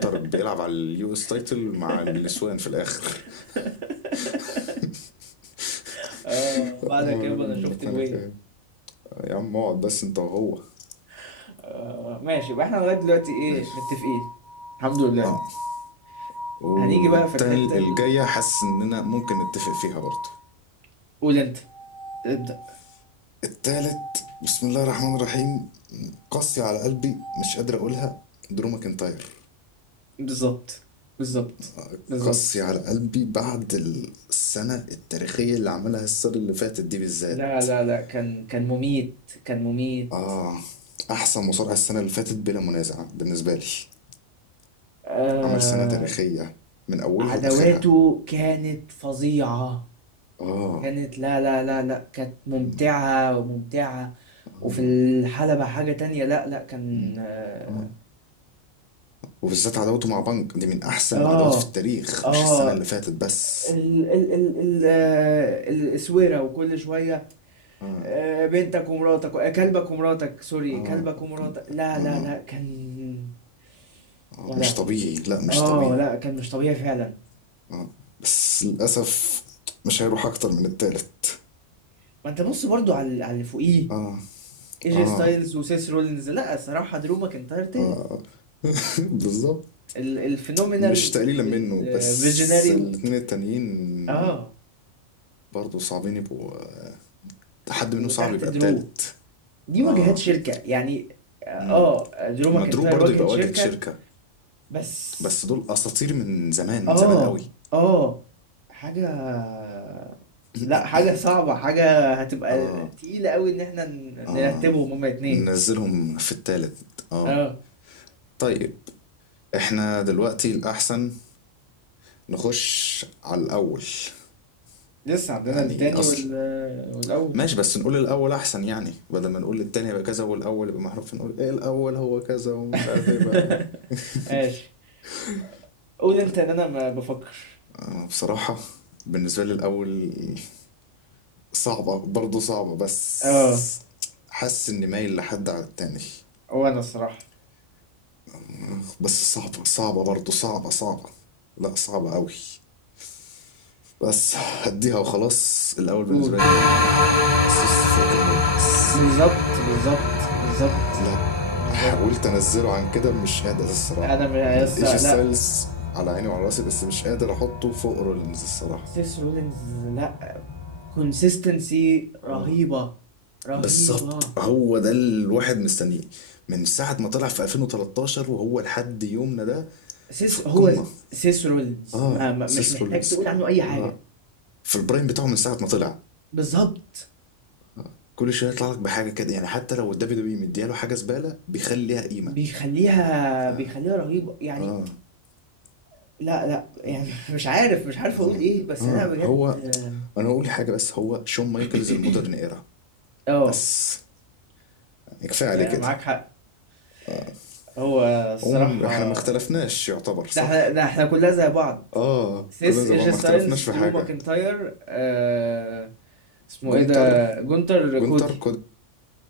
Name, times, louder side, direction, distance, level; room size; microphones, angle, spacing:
voice 1, 0.0-3.6 4.1-5.3 5.6-8.3 9.2-10.7 13.5-13.8 15.2-15.4 16.6-20.3 23.4-28.2 28.5-29.3 31.6-37.7 40.1-40.8 41.1-43.9 45.4-46.5 46.9-47.8 50.4-50.9 52.6-52.8 54.5-54.9 56.9-57.1 57.7-57.9 59.4-63.7 67.8-68.1 70.7-71.1 71.4-71.5 71.9-72.3 74.3-76.0 77.7-77.9 78.2-79.6 79.8-81.4 83.9-84.5 84.9-85.3 87.7-88.2 88.6-89.6 90.8-94.3 95.5-97.0 97.2-97.3 97.7-99.1 99.8-100.2 101.6-101.9 102.5-104.0 105.2-107.4 110.5-111.2 112.5-112.9 114.3-114.8 115.3-116.7 117.1-117.4 117.9-118.1 118.4-118.7 119.5-121.2 122.3-124.3 125.5-126.2 127.3-133.5 133.9-134.4 135.0-135.6 137.8-138.8 139.1-140.6 141.5-143.3 143.6-143.7 144.3-146.2 148.3-151.1 151.6-152.6 153.0-153.4 154.0-157.1 157.5-159.0 160.7-161.2 161.7-164.1 164.5-165.7 165.9-168.9 172.3-172.6 173.6-174.1 174.4-179.8 180.3-180.9 181.9-183.2 183.6-183.9 184.6-186.0 187.8-187.9 188.2-192.3 193.5-193.7 194.6-195.0 196.9-197.0 198.1-198.4 198.8-202.6 203.4-204.0 205.2-205.9 207.1-207.6 208.4-210.6 211.9-214.1 216.6-217.2 218.0-218.6, left 6 dB, 65° left, 1.1 m, -25 dB
voice 2, 3.6-4.6 5.9-8.2 11.1-14.2 14.8-15.3 16.8-18.0 21.2-21.5 22.2-22.5 30.2-30.8 31.2-31.7 32.1-32.4 37.3-40.1 45.0-46.1 47.2-49.8 50.8-54.1 54.6-57.8 61.1-61.6 62.2-62.7 63.6-67.2 68.0-73.3 74.5-74.8 75.5-77.1 82.2-83.9 84.8-87.9 89.9-91.1 91.4-92.9 94.1-94.5 98.0-98.8 99.7-101.0 101.5-103.7 104.7-105.3 106.9-107.3 107.7-108.2 108.7-110.1 110.6-115.4 117.2-117.5 125.0-127.3 132.7-133.6 134.0-134.6 136.0-137.5 143.2-143.6 146.5-147.2 156.1-156.3 158.9-161.0 161.6-161.9 164.0-165.2 168.9-170.3 171.0-172.9 173.4-174.3 180.1-180.8 181.1-183.9 186.3-187.0 192.2-194.7 196.2-200.0 201.6-202.2 203.3-203.6 205.5-206.2 207.0-207.1 207.8-209.2 210.4-211.8 212.6-215.9 216.6-218.2, right 3 dB, 60° right, 1.6 m, -23 dB
sound 1, 12.3-20.4 21.7-22.9 23.7-25.7 26.9-28.2, left 1 dB, 25° right, 0.5 m, -35 dB
sound 2, 156.4-171.2, left 3 dB, 20° left, 1.1 m, -24 dB
5.3 x 4.7 x 5.8 m
omnidirectional pair, 1.3 m